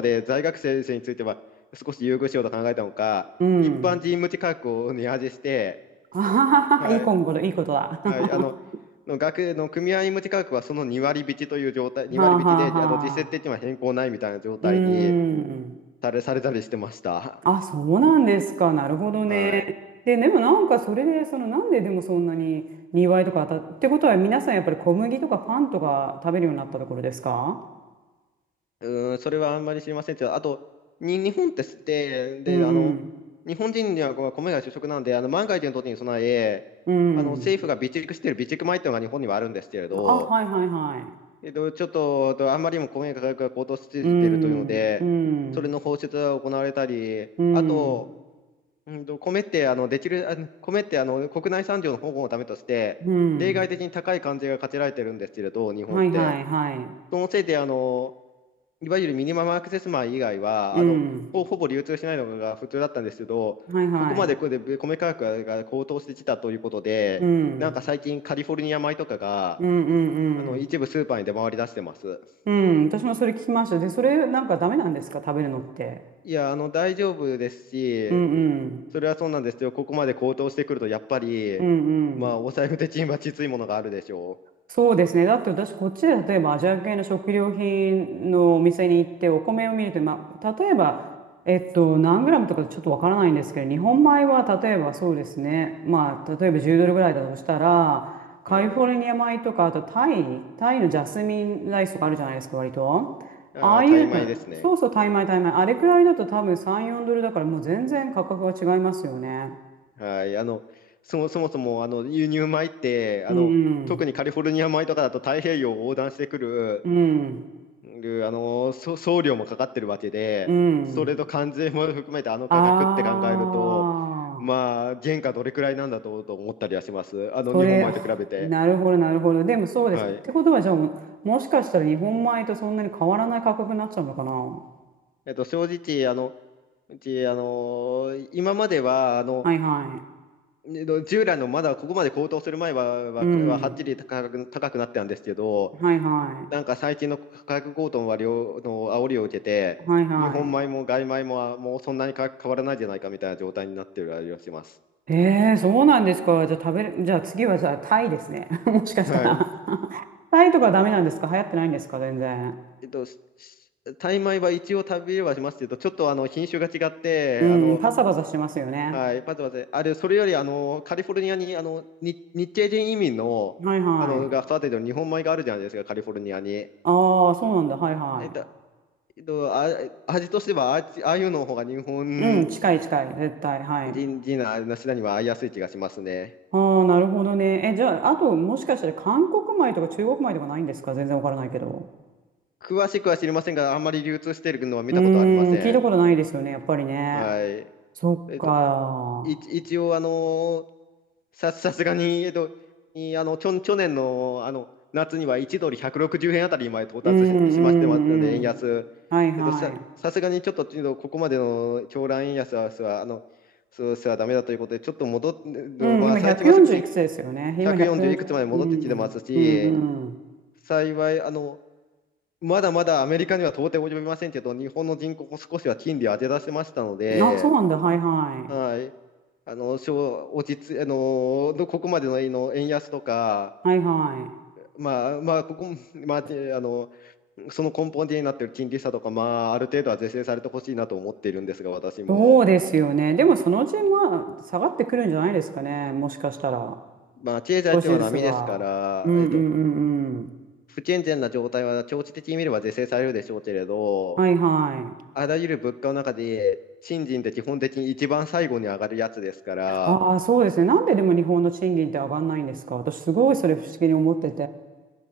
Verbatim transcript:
で在学生については少し優遇しようと考えたのか、うん、一般人向け価格を値上げして、はい、いい今後のいいことだ。はい、あのの学の組合向け価格はそのに割引きという状態、に割引きであの実質的には変更ないみたいな状態にされ、されたりしてました。あ、そうなんですか。なるほどね。はい、で, でもなんかそれでそのなんででもそんなにに割とか当たってことは皆さんやっぱり小麦とかパンとか食べるようになったところですか？うん、それはあんまり知りませんけど、あとに日本ってでで、うん、あの日本人には米が主食なので、あの万が一の時に備え、うん、あの政府が備蓄している備蓄米っていうのが日本にはあるんですけれど、あ、はいはいはい、えっと、ちょっとあんまりにも米価格が高騰しているというので、うん、それの放出が行われたり、うん、あと、うん、米ってあのできる米ってあの国内産業の保護のためとして、うん、例外的に高い関税が課せられてるんですけれど、日本って、はいはいはい、そのせいであのいわゆるミニマムアクセス米以外は、うん、あの ほ, ほぼ流通しないのが普通だったんですけど、はいはい、ここまでこれで米価格が高騰してきたということで、うん、なんか最近カリフォルニア米とかが、うんうんうん、あの一部スーパーに出回り出してます。うん、私もそれ聞きました。で、それなんかダメなんですか、食べるのって？いや、あの大丈夫ですし、うんうん、それはそうなんですけど、ここまで高騰してくるとやっぱり、うんうん、まあお財布的にはきついものがあるでしょう。そうですね。だって私こっちで例えばアジア系の食料品のお店に行ってお米を見ると、まあ、例えば、えっと、何グラムとかちょっとわからないんですけど、日本米は例えばそうですね、まあ、例えばじゅうドルぐらいだとしたら、カリフォルニア米とか、あとタイタイのジャスミンライスとかあるじゃないですか、割と。ああいうタイ米ですね。そうそう、タイ米タイ米、あれくらいだと多分さん、よんドルだから、もう全然価格が違いますよね。はい、あのそもそもそもあの輸入米ってあの、うん、特にカリフォルニア米とかだと太平洋を横断してくる、うん、あの送料もかかってるわけで、うん、それと関税も含めてあの価格って考えると、まあ原価どれくらいなんだと思ったりはします、あの日本米と比べて。なるほどなるほど。でもそうです、はい、ってことはじゃあもしかしたら日本米とそんなに変わらない価格になっちゃうのかな。えっと、正直あのうちあの今まではあの、はいはい従来のまだここまで高騰する前は、うん、はっきり高く、高くなってたんですけど、はいはい、なんか最近の価格高騰の煽りを受けて、はいはい、日本米も外米ももうそんなに変わらないんじゃないかみたいな状態になっている気がします。えー、そうなんですか。じゃあ食べる、じゃあ次はじゃあタイですねもしかしたら、はい、タイとかダメなんですか、流行ってないんですか、全然。えっとタイ米は一応食べれはしますけど、ちょっとあの品種が違って、うん、あのパサパサしてますよね。はい、パサパサ。あれそれよりあのカリフォルニアにあの日系人移民の、はいはい、あのが育ててる日本米があるじゃないですか、カリフォルニアに。ああ、そうなんだ。はいはい。えっと、あ味としてはああいうの方が日本、うん、近い近い絶対、はい。人人の品には合いやすい気がしますね。ああ、なるほどね。え、じゃああともしかしたら韓国米とか中国米とかないんですか？全然わからないけど。詳しくは知りませんが、あんまり流通しているのは見たことありません。聞いたことないですよね、やっぱりね。はい。そっか。えっと、一応あのささすがにえっとあの去去年のあの夏にはいちドルひゃくろくじゅうえんあたりまで到達 し, しましてますので、円安。はいはい。さすがにちょっとここまでの狂乱円安はあのそうすはダメだということで、ちょっと戻って、うん、まあ、ひゃくよんじゅういくつですよね。ひゃくよんじゅういくつまで戻ってきてますし、うんうん、幸いあの。まだまだアメリカには到底及びませんけど、日本の人口も少しは金利を当て出してましたので。あ、そうなんだ。はいはい。はい。あの、落ち着あのここまでの円安とか。はいはい。まあまあここまああのその根本的になっている金利差とか、まあある程度は是正されてほしいなと思っているんですが、私も。そうですよね。でもそのうちまあ下がってくるんじゃないですかね。もしかしたら。まあ経済っていうのは波ですから。うんうんうんうん。不健全な状態は長期的に見れば是正されるでしょうけれど、はいはい、あらゆる物価の中で賃金って基本的に一番最後に上がるやつですから。ああ、そうですね。なんででも日本の賃金って上がらないんですか？私すごいそれ不思議に思ってて。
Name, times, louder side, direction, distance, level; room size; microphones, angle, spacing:
voice 1, 0.0-1.3 1.7-3.2 3.6-5.8 6.8-7.1 8.1-8.5 9.1-15.1 16.0-17.4 19.3-19.6 28.8-30.6 31.0-32.9 33.5-36.6 37.2-40.3 41.4-45.0 45.5-47.3 47.5-48.0 48.9-52.9 53.4-56.4 57.1-58.1 58.8-61.0 61.3-63.5 64.1-67.2 67.6-69.6 70.4-72.2 76.2-78.2 78.9-81.6 82.2-84.4 98.5-98.8 103.5-104.7 110.0-110.6 111.1-113.5 113.9-116.8 117.8-120.5 121.0-122.7 123.0-123.8 124.4-128.5 129.9-130.2 135.3-136.3 136.9-139.4 140.6-145.7 146.5-149.8 150.2-154.6 159.1-159.4 162.8-163.1 163.4-163.5 163.9-167.8 168.9-173.5 174.0-176.7 178.2-178.4 179.2-182.5 183.9-186.3 192.6-195.8 197.1-197.6 198.3-198.4 199.2-200.6 201.4-202.5 202.9-204.7 204.9-207.1 207.6-208.8 209.4-209.7 210.0-213.2 213.8-216.8 217.6-219.7 220.7-221.6 222.4-227.5 228.5-228.9 229.5-233.5 234.6-236.9 237.4-242.4 247.2-249.4 250.8-254.2 255.2-256.6 256.8-260.0, left 8 dB, 50° left, 0.7 m, -26 dB
voice 2, 3.4-3.9 6.1-8.5 12.1-13.2 14.6-15.7 17.4-19.7 20.1-22.6 22.9-27.6 32.5-33.0 36.9-37.5 39.9-41.1 44.0-45.6 47.4-48.0 53.0-53.6 55.9-56.9 60.7-61.2 63.7-64.3 67.2-67.7 69.6-70.6 72.5-76.0 78.1-78.8 81.6-82.3 84.8-91.1 91.5-98.1 98.4-103.1 103.6-104.3 104.6-109.5 113.3-113.9 116.8-117.4 120.5-121.0 122.5-124.5 127.5-128.0 128.4-130.9 131.2-134.6 139.4-140.0 143.2-143.7 145.8-146.5 149.9-150.5 155.1-160.1 160.3-162.5 167.4-169.0 173.6-174.2 176.8-178.3 182.2-184.0 186.5-191.9 194.9-197.3 198.0-199.3 207.0-208.5 209.1-209.8 215.8-218.2 218.5-219.0 219.3-220.1 227.1-228.5 233.6-234.3 242.1-246.8 247.7-248.5 249.0-250.3 254.2-254.9 259.7-264.5, right 6 dB, 45° right, 1.5 m, -21 dB
21.5 x 20.0 x 6.3 m
cardioid pair, 90°, 20 cm